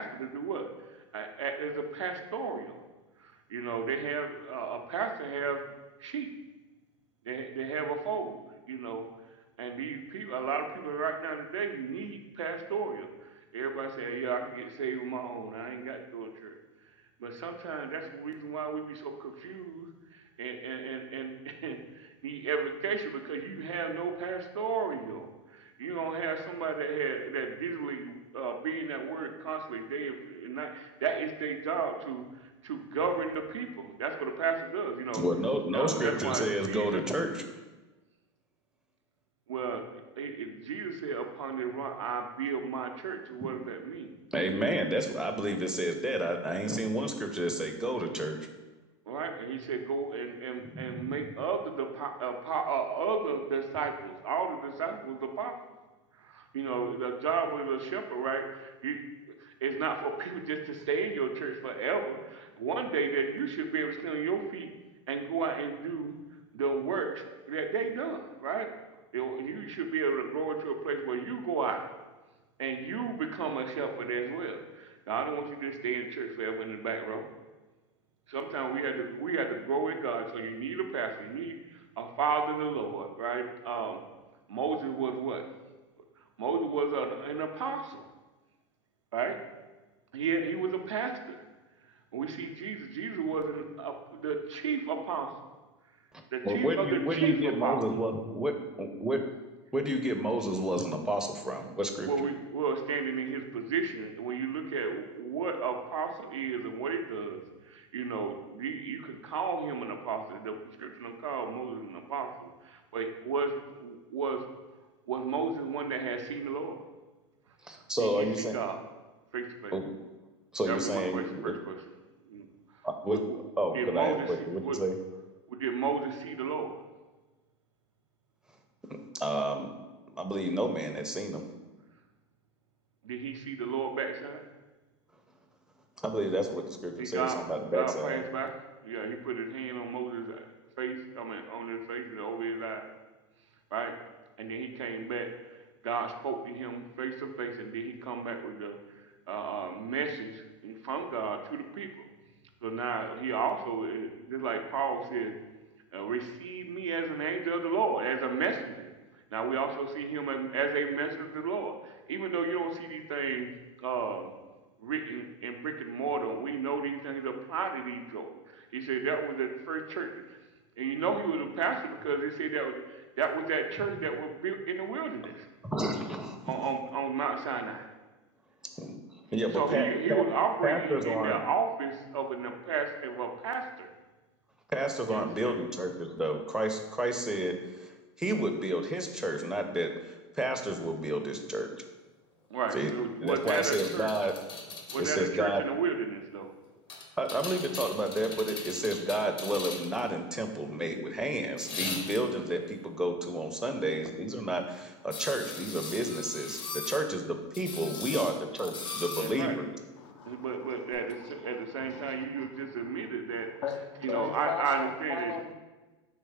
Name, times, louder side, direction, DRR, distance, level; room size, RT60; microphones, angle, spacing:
voice 1, 0.0-2.8 3.2-5.6 6.0-6.3 7.2-9.1 9.6-16.6 17.2-35.2 35.7-37.0 39.5-44.1 49.1-55.6 56.2-59.0 59.4-64.7 65.1-66.2 66.5-68.8 69.1-71.8 72.6-77.2 78.3-84.0 84.5-85.5 86.0-86.1 86.4-88.1 89.1-89.4 90.1-91.4 92.1-95.3 96.3-98.0 102.0-114.4 115.1-116.8 118.0-118.9 119.3-119.7 120.7-121.8 122.3-122.5 123.1-123.4 123.7-124.8 125.5-126.8 133.0-134.5 137.0-137.4 137.7-138.5 138.8-140.5 140.8-142.9 143.7-143.9 144.4-145.6 145.8-152.1 152.6-155.3 155.9-158.9 159.3-163.5 163.8-164.3 164.8-170.4 170.8-175.5 176.4-177.9 179.5-183.9 185.1-185.7 192.5-194.3 194.9-196.5 209.2-209.6 210.3-213.5 214.0-215.3, right 5 dB, 90° right, 5 dB, 0.5 m, -33 dB
voice 2, 35.1-37.4 43.4-43.5 44.3-48.4 50.7-51.1 96.4-98.5 98.8-99.2 99.7-102.1 117.6-118.5 119.7-119.9 120.5-121.5 122.8-123.2 123.6-124.9 128.9-129.7 130.2-131.5 136.0-138.2 175.6-176.4 178.8-179.0 179.3-180.2 180.6-181.4 184.7-187.9 188.2-191.7 192.7-192.9 193.2-194.3 195.0-195.7 197.2-209.7, right 1 dB, 5° right, 4 dB, 0.5 m, -31 dB
Spring metal grind squeak, 193.3-195.1 196.9-200.1 201.6-202.5 205.1-207.0 207.5-209.3 210.9-211.0, left 4 dB, 30° left, 0.7 m, -39 dB
voice 3, 210.0-215.5, left 6 dB, 70° left, 5 dB, 0.6 m, -39 dB
3.3 x 3.2 x 4.8 m, 1.2 s
hypercardioid pair, 100°, 15 cm